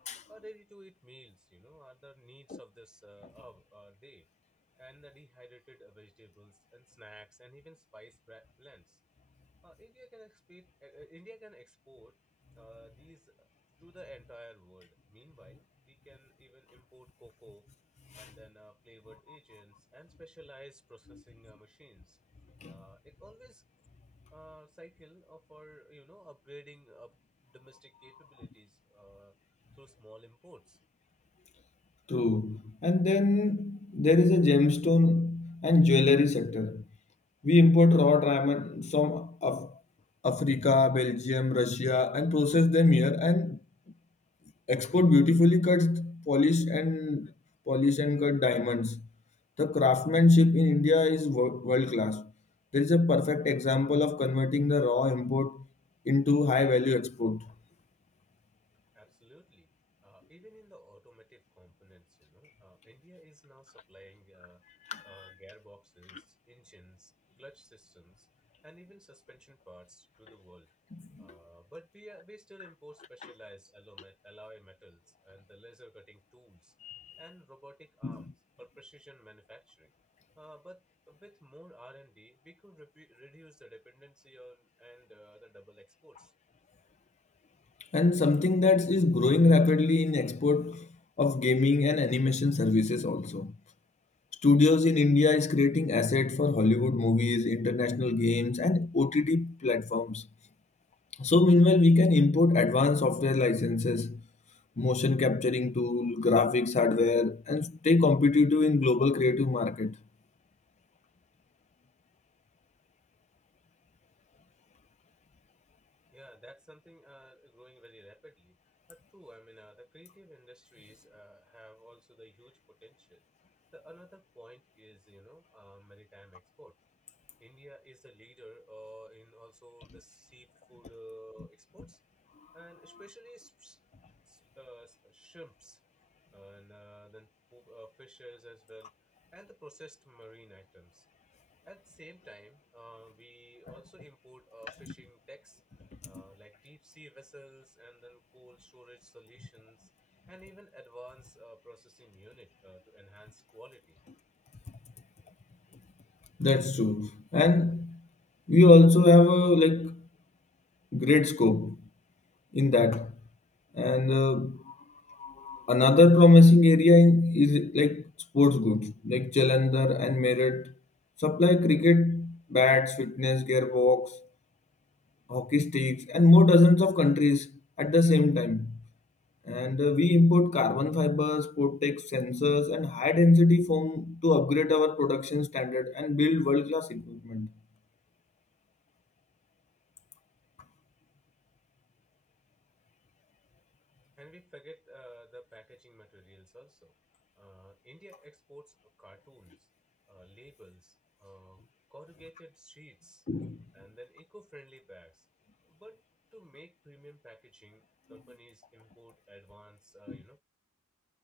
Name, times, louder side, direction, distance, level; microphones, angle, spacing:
voice 1, 0.3-4.3 4.8-9.0 9.6-12.2 12.5-13.5 13.8-17.7 18.1-22.2 22.7-23.6 24.3-29.4 29.7-30.8 58.9-59.7 60.0-64.6 65.0-67.1 67.4-68.3 68.6-70.7 71.2-76.7 77.2-79.9 80.4-86.3 116.1-118.6 118.9-123.2 123.7-126.8 127.4-132.0 132.5-133.8 134.3-135.8 136.3-138.9 139.3-141.1 141.7-145.6 146.0-149.9 150.3-154.0 194.2-196.9 197.4-199.7 200.1-201.6 201.9-203.3 203.7-205.3 205.6-206.0 206.3-210.4, equal, 5° right, 6.3 m, -54 dB
voice 2, 32.1-36.8 37.4-39.7 40.2-43.6 44.7-47.3 47.7-49.0 49.6-52.3 52.7-55.6 56.1-57.5 64.9-65.1 76.8-77.2 78.0-78.2 87.9-90.9 91.2-93.5 94.4-100.3 101.1-104.2 104.8-110.0 156.4-158.0 158.5-160.0 160.9-161.8 162.5-163.1 163.7-164.8 165.1-170.7 171.2-174.3 175.3-177.5 177.8-178.7 179.5-187.5 203.3-203.6, left 3 dB, 30° left, 0.5 m, -24 dB
head